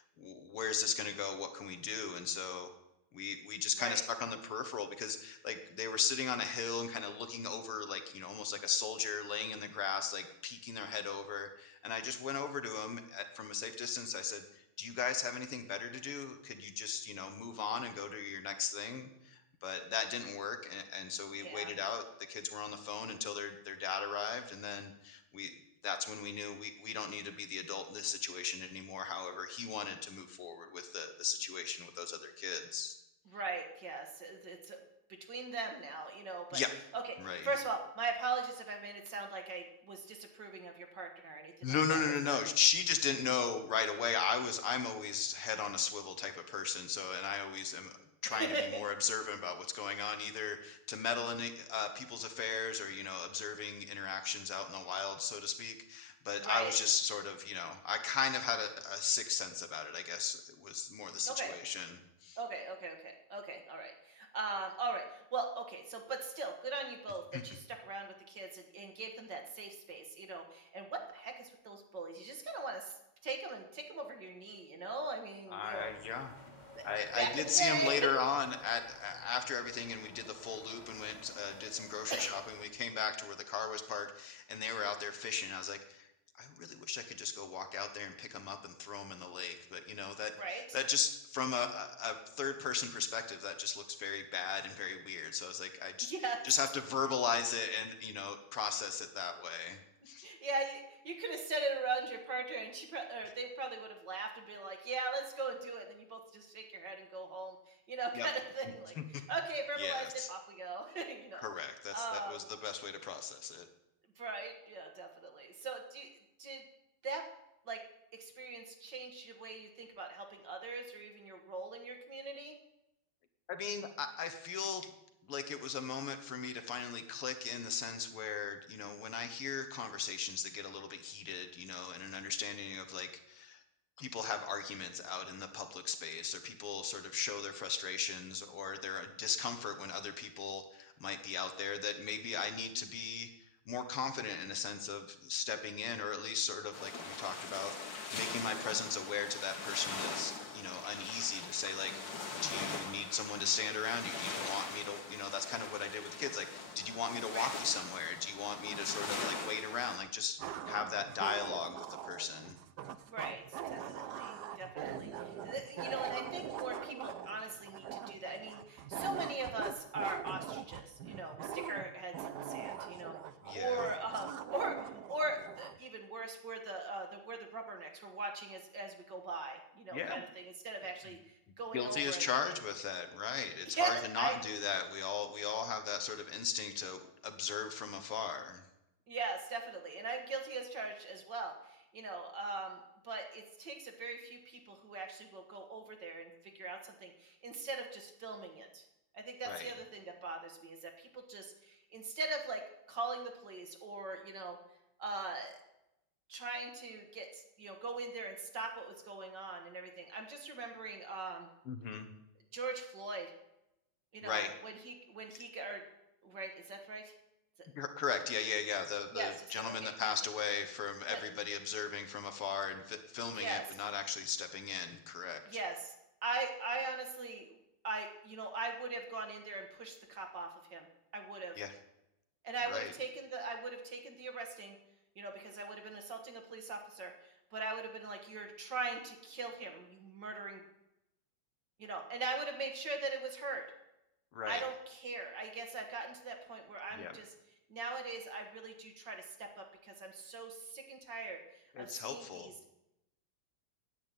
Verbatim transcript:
w- where's this going to go? What can we do? And so we we just kind of Right. stuck on the peripheral because like they were sitting on a hill and kind of looking over like you know almost like a soldier laying in the grass like peeking their head over, and I just went over to him at, from a safe distance. I said, do you guys have anything better to do? Could you just you know move on and go to your next thing? But that didn't work, and, and so we Yeah. waited out. The kids were on the phone until their their dad arrived, and then we that's when we knew we we don't need to be the adult in this situation anymore. However, he wanted to move forward with the the situation with those other kids. Right, yes, it's it's, uh, between them now, you know, but Yeah, okay, right. first of all, my apologies if I made it sound like I was disapproving of your partner or anything No, like no, that, no, no, no. okay. She just didn't know right away. I was I'm always head on a swivel type of person, so and I always am trying to be more observant about what's going on, either to meddle in it, uh, people's affairs or, you know, observing interactions out in the wild, so to speak. But I was Right, just sort of, you know, I kind of had a, a sixth sense about it, I guess it was more the okay. situation. Okay, okay, okay, okay, all right. Um, all right. Well, okay, so but still, good on you both that you stuck around with the kids and, and gave them that safe space, you know. And what the heck is with those bullies? You just kind of want to take them and take them over your knee, you know. I mean, you know, I yeah. th- I I back in did the see him day. later on at a after everything, and we did the full loop and went, uh, did some grocery shopping. We came back to where the car was parked, and they were out there fishing. I was like, "I really wish I could just go walk out there and pick them up and throw them in the lake." But, you know, that Right. that just from a a a third person perspective, that just looks very bad and very weird. So I was like, I just just have Yes. to verbalize it and, you know, process it that way. Yeah, you, you could have said it around your partner, and she pro- or they probably would have laughed and been like, "Yeah, let's go and do it." And then you both just shake your head and go home, you know, Yep. kind of thing. Like, okay, verbalized it, Yes. off we go, you know. Correct. That's that was Um, the best way to process it. right? Yeah, definitely. So, do, did that like experience change the way you think about helping others, or even your role in your community? I mean, I, I feel like it was a moment for me to finally click in the sense where, you know, when I hear conversations that get a little bit heated, you know, and an understanding of like people have arguments out in the public space or people sort of show their frustrations or their uh, discomfort when other people might be out there, that maybe I need to be more confident in a sense of stepping in, or at least sort of like we talked about, making my presence aware to that person that's, you know, uneasy, to say like, do you need someone to stand around you? Do you want me to, you know, that's kind of what I did with the kids. Like, did you want me to walk you Right. somewhere? Do you want me to sort of like wait around? Like just have that dialogue with the person. Right, definitely, definitely. Th- You know, and I think more people honestly need to do that. I mean, so many of us are ostriches. You know, we stick our heads in the sand. You know, Yeah. or um, or or the, even worse, we're the uh, the we're the rubbernecks. We're watching as as we go by. You know, Yeah. kind of thing. Instead of actually going Guilty over as and charged with that, right. It's hard yes, to I not do that. We all we all have that sort of instinct to observe from afar. yes, definitely. And I'm guilty as charged as well. You know, um, but it takes a very few people who actually will go over there and figure out something instead of just filming it. I think that's the Right. other thing that bothers me is that people just instead of like calling the police or, you know, uh trying to get, you know, go in there and stop what was going on and everything. I'm just remembering um Mhm. George Floyd, you know, Right. when he when he got or, right, is that right? Is it, Cor correct. Yeah, yeah, yeah. The the yes, it's- gentleman that okay. passed away, from Yeah, everybody observing from afar and fi filming it, but yes. not actually stepping in, correct. Yes. I I honestly I you know, I would have gone in there and pushed the cop off of him. I would have. Yeah, And I would have right. taken the I would have taken the arresting, you know, because I would have been assaulting a police officer, but I would have been like, "You're trying to kill him, you murdering," you know, and I would have made sure that it was heard. I Right. don't care. I guess I've gotten to that point where I'm Yeah. just nowadays I really do try to step up because I'm so sick and tired of It's seeing helpful. these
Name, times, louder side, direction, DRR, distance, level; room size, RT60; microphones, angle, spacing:
voice 1, 0.0-2.7 3.1-22.0 22.3-25.5 25.8-33.0 36.5-36.7 37.2-37.5 41.6-47.9 48.2-62.4 67.3-67.4 75.5-76.3 76.8-86.1 86.4-96.1 96.4-99.8 100.1-100.4 108.2-108.3 109.0-109.1 109.8-110.3 111.4-113.7 123.5-124.9 125.2-133.6 134.0-143.3 143.7-151.9 152.4-162.6 173.4-173.9 179.9-180.2 181.7-188.6 199.4-199.7 211.7-212.1 214.2-214.5 217.8-225.6 231.6-231.7 232.7-232.9 244.3-244.6 246.9-247.1 251.7-252.5, left 7 dB, 80° left, 8 dB, 2.1 m, -37 dB
voice 2, 21.3-21.7 33.3-34.8 35.3-36.6 36.9-42.0 42.3-42.4 48.3-48.8 56.4-56.7 61.3-61.5 62.4-72.9 73.2-75.9 76.8-76.9 77.2-78.1 82.1-82.4 90.4-90.6 96.0-96.4 100.2-111.5 111.9-112.5 114.2-116.1 116.4-116.6 117.0-117.3 117.7-117.8 118.1-122.6 157.3-157.5 163.1-173.1 173.5-181.2 181.6-182.6 183.7-184.4 189.1-198.9 199.1-204.6 205.0-205.6 206.3-211.5 212.5-213.3 214.1-215.8 216.2-217.1 219.1-219.9 221.1-221.2 223.3-223.6 225.5-225.9 226.2-227.6 227.8-230.9 231.1-231.6 232.4-234.8 235.2-240.6 241.8-243.7 244.5-247.3 247.7-252.5, right 3 dB, 55° right, 4 dB, 2.1 m, -40 dB
sound 1, 75.7-82.7, left 2 dB, 20° left, 1.5 m, -54 dB
sound 2, 146.7-160.0, left 4 dB, 60° left, 2.1 m, -42 dB
sound 3, 159.4-159.5 160.4-175.8, right 10 dB, 75° right, 0.9 m, -43 dB
9.9 x 8.6 x 9.0 m, 0.85 s
omnidirectional pair, 2.4 m